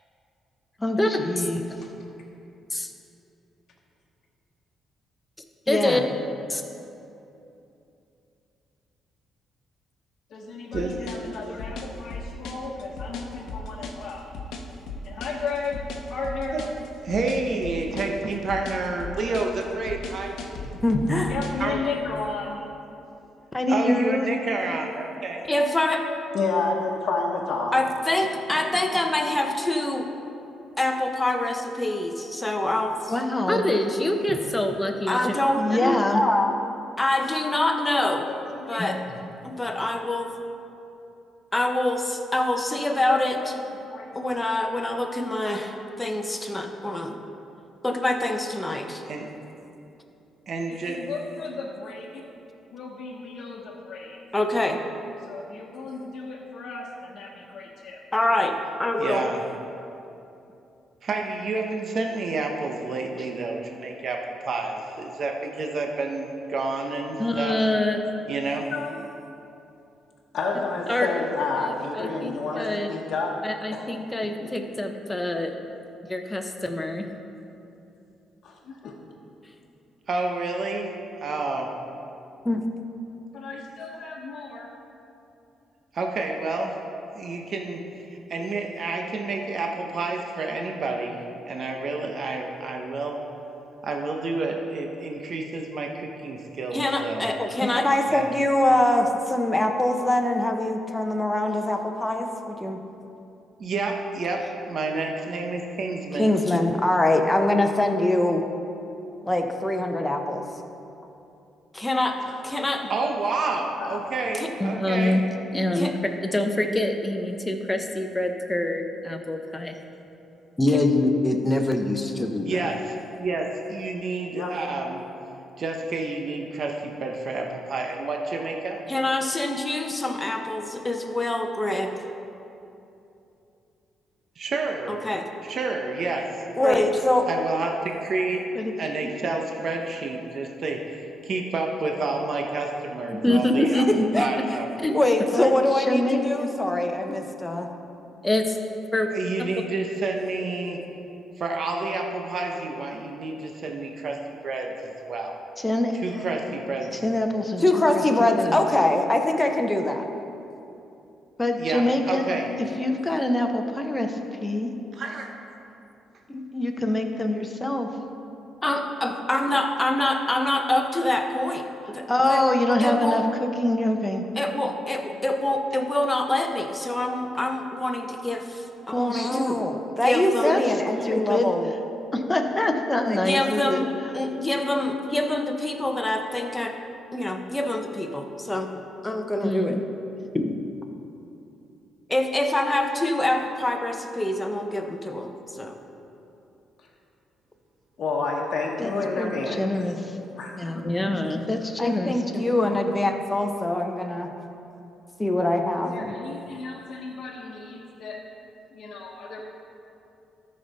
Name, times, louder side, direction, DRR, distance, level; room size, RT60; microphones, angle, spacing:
voice 1, 0.8-1.6 2.7-2.9 5.7-6.1 6.5-6.6 20.8-21.4 23.5-24.4 25.5-26.1 27.7-30.1 30.8-36.6 37.0-38.3 38.7-40.3 41.5-43.4 44.1-47.2 47.8-48.8 54.3-54.8 58.1-59.3 67.2-68.0 70.9-71.1 71.6-72.9 73.4-75.5 76.1-77.0 82.4-82.7 96.7-102.8 106.2-108.4 109.2-110.5 111.7-112.9 114.3-115.2 115.5-119.7 120.6-122.7 128.9-131.9 134.9-135.3 136.6-137.3 138.5-138.7 139.0-139.2 143.2-147.7 148.2-148.6 148.9-149.1 155.6-156.3 157.0-160.1 161.4-164.7 166.3-167.9 168.6-181.8 182.1-186.8 187.1-189.8 190.3-190.5 192.1-195.8 198.8-198.9 199.2-200.0 200.6-204.3 205.2-206.2, left 1 dB, 15° left, 4 dB, 0.9 m, -24 dB
voice 2, 10.3-14.2 15.0-16.6 21.3-22.6 26.3-27.7 28.2-28.6 38.3-39.0 43.1-43.6 43.9-44.2 45.4-45.6 51.0-52.2 52.7-54.2 55.3-58.0 68.7-69.0 70.3-73.3 73.7-73.9 74.2-74.5 78.4-79.0 83.3-84.7 113.8-114.1 124.3-124.5 198.0-199.6 200.4-200.8 205.9-208.2 208.7-209.5, left 4 dB, 65° left, -2 dB, 1.1 m, -32 dB
sound 1, 10.7-21.6, left 3 dB, 85° left, 0.9 m, -36 dB
voice 3, 17.0-20.7 21.6-21.8 23.7-25.4 49.1-49.3 50.5-51.0 59.0-59.4 61.0-67.6 68.3-68.7 80.1-80.9 81.2-81.7 85.9-86.7 87.1-91.2 91.5-93.3 93.8-97.3 98.1-98.3 103.6-106.4 112.9-115.2 122.4-125.0 125.6-128.8 134.4-134.9 135.4-136.3 137.3-138.4 138.8-143.8 144.2-144.7 149.1-150.8 151.4-155.3 156.0-156.9 161.6-162.5 165.0-165.3, right 3 dB, 55° right, 2 dB, 0.9 m, -29 dB
13.5 x 5.5 x 4.1 m, 2.8 s
cardioid pair, 90°, 0 cm